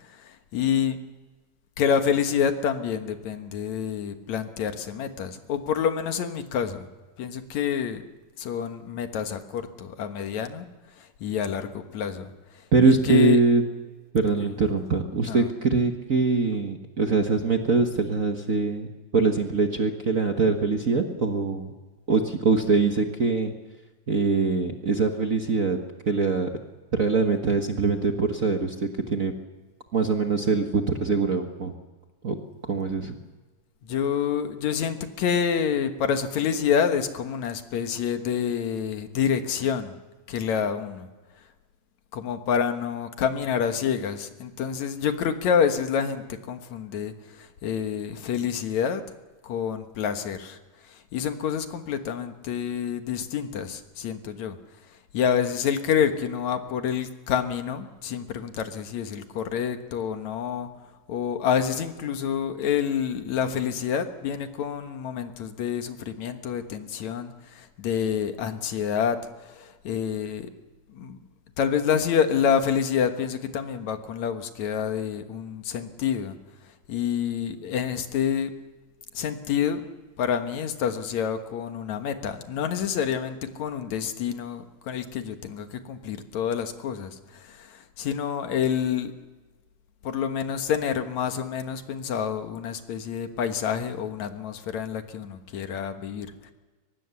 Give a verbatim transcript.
Y que la felicidad también depende de plantearse metas, o por lo menos en mi caso, pienso que son metas a corto, a mediano y a largo plazo. Pero es Y que, que, perdón, lo interrumpa. ¿Usted no, cree que, o sea, esas metas usted las hace por el simple hecho de que le van a traer felicidad? ¿O, o, si- o usted dice que eh, esa felicidad que le da- trae las metas es simplemente por saber usted que tiene más o menos el futuro asegurado? ¿O, o cómo es eso? yo, yo siento que para su felicidad es como una especie de dirección que le da a uno, como para no caminar a ciegas. Entonces yo creo que a veces la gente confunde eh, felicidad con placer. Y son cosas completamente distintas, siento yo. Y a veces el creer que uno va por el camino sin preguntarse si es el correcto o no, o a veces incluso el- la felicidad viene con momentos de sufrimiento, de tensión, de ansiedad. eh, Tal vez la, ciudad- la felicidad pienso que también va con la búsqueda de un sentido. Y en este sentido, para mí está asociado con una meta, no necesariamente con un destino con el que yo tenga que cumplir todas las cosas, sino el por lo menos tener más o menos pensado una especie de paisaje o una atmósfera en la que uno quiera vivir.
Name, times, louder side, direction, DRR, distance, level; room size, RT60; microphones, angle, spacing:
voice 1, 0.0-1.0 1.8-6.9 7.2-8.0 8.4-10.7 11.0-12.3 12.8-13.4 15.2-15.5 33.8-39.9 40.3-41.1 42.1-49.0 49.4-50.6 50.9-54.6 55.1-60.7 61.1-70.5 70.9-71.2 71.6-76.4 76.9-78.5 79.1-79.8 80.2-89.1 90.0-96.3, left 7 dB, 70° left, 7 dB, 2.6 m, -28 dB
voice 2, 12.7-13.6 14.1-18.9 19.1-21.7 22.1-23.5 24.1-25.8 26.1-26.5 26.9-29.3 29.9-31.7 32.2-32.4 32.6-33.1, right 4 dB, 50° right, 4 dB, 1.0 m, -23 dB
24.0 x 19.5 x 7.0 m, 1.3 s
omnidirectional pair, 3.4 m